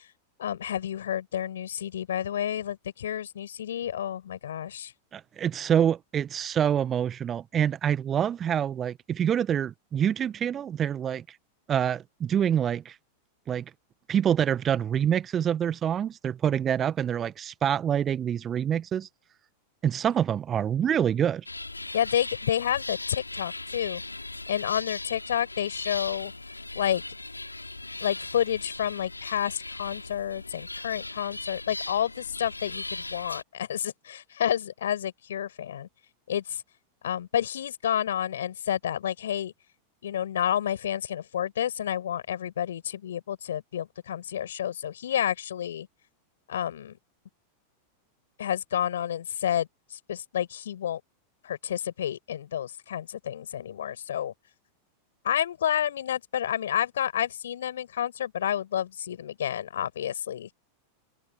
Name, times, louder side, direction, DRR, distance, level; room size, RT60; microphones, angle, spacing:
voice 1, 0.4-4.9 21.9-24.0 24.5-26.3 26.7-27.0 28.0-35.9 36.3-36.6 37.0-39.5 40.0-45.9 46.5-47.0 48.4-51.0 51.4-54.3 55.2-60.5, left 10 dB, 65° left, 7.7 m, -30 dB
voice 2, 5.1-11.2 11.7-12.9 13.5-13.7 14.1-19.1 19.8-21.4, right 9 dB, 25° right, 1.8 m, -26 dB
sound 1, 21.5-33.4, left 2 dB, 85° left, 4.9 m, -38 dB
open air
figure-of-eight pair, 90°, 0 cm